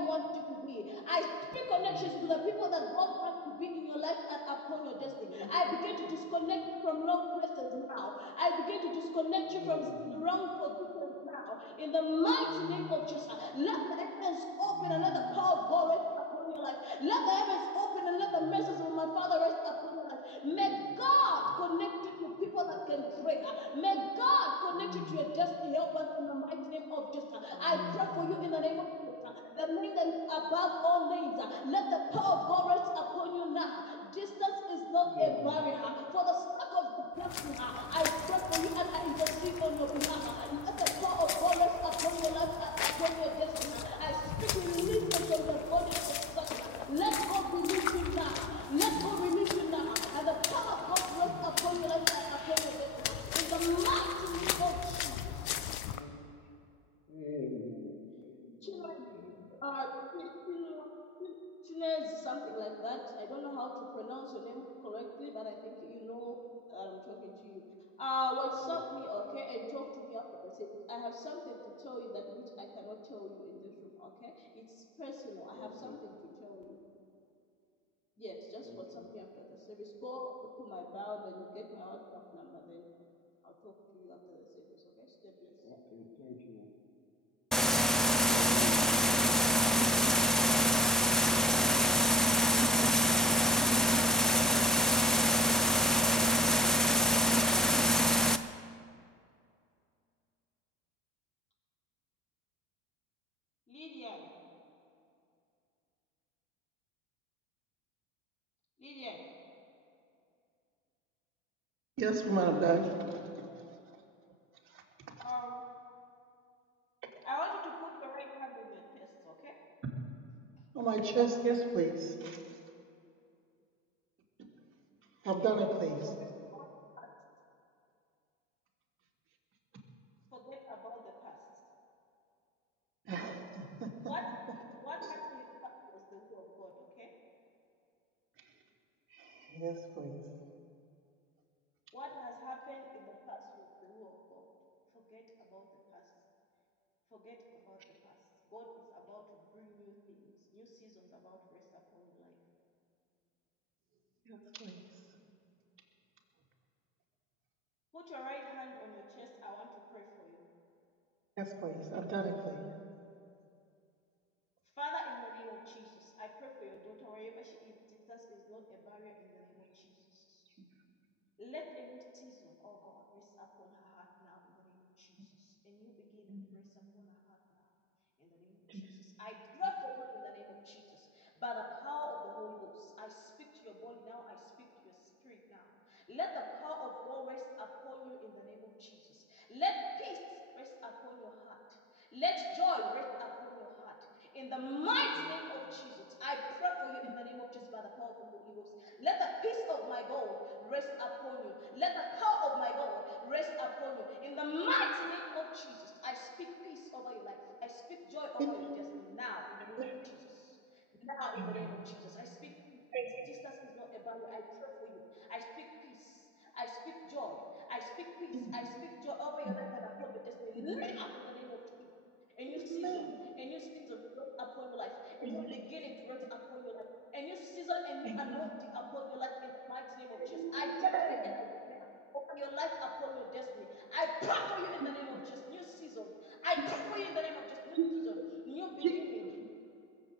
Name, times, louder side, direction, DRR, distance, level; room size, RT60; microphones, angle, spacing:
voice 1, 0.0-6.6 6.8-16.0 16.3-55.8 58.6-59.1 59.6-59.9 60.1-60.8 61.2-61.3 61.6-66.4 66.7-67.6 68.0-70.5 70.9-73.7 74.0-74.6 75.0-76.1 76.4-76.8 78.2-82.8 83.4-84.6 85.0-85.5 103.7-104.3 108.8-109.2 115.2-115.6 117.2-119.5 126.0-126.1 126.5-126.6 130.3-131.4 134.0-134.2 134.8-135.4 135.9-136.7 137.0-137.1 141.9-144.4 145.1-145.2 145.5-145.7 145.9-146.0 147.1-147.4 147.7-147.8 148.0-148.1 148.5-148.7 148.9-149.2 149.5-149.9 150.5-151.6 151.9-152.3 157.9-160.4 164.8-167.7 168.1-169.6 170.1-170.2 171.4-175.1 175.6-176.6 176.9-177.1 178.2-178.6 179.2-182.7 183.0-183.3 183.6-184.4 184.8-184.9 185.2-185.6 185.9-190.2 190.6-191.5 192.0-193.9 194.3-208.6 209.0-210.1 211.0-212.8 213.3-221.9 222.4-223.1 223.4-226.8 227.1-231.8 232.3-237.8 238.0-238.1 238.4-239.5, left 2 dB, 20° left, -1 dB, 3.3 m, -37 dB
voice 2, 1.9-2.3 5.3-5.7 9.5-10.3 12.6-13.0 14.7-15.4 18.4-18.8 24.8-25.2 27.5-28.5 35.1-35.5 44.7-45.3 48.9-49.1 51.1-51.9 54.4-54.6 55.2-56.2 57.1-59.6 68.6-68.8 75.5-76.2 78.6-79.1 85.6-86.7 88.1-89.4, left 5 dB, 40° left, 2 dB, 2.2 m, -45 dB
sound 1, 37.2-56.0, left 12 dB, 65° left, 1.0 m, -38 dB
sound 2, 87.5-98.4, equal, ahead, 0.6 m, -26 dB
voice 3, 112.0-113.3 113.6-113.7 114.7-114.8 120.7-122.4 125.2-126.1 133.1-134.1 135.0-135.1 139.1-140.2 154.3-154.8 161.4-162.6 170.6-170.7 176.3-176.6 178.7-178.8 197.5-197.6 208.4-208.5 209.8-209.9 211.4-211.7 212.9-213.3 218.3-218.5 219.4-219.6 220.6-220.9 222.7-223.1 225.2-225.5 228.0-228.5 230.2-231.3 234.8-235.2 237.7-237.9 238.8-238.9 239.2-239.5, right 4 dB, 35° right, 0 dB, 2.8 m, -35 dB
21.0 x 7.7 x 8.2 m, 2.5 s
hypercardioid pair, 95°, 36 cm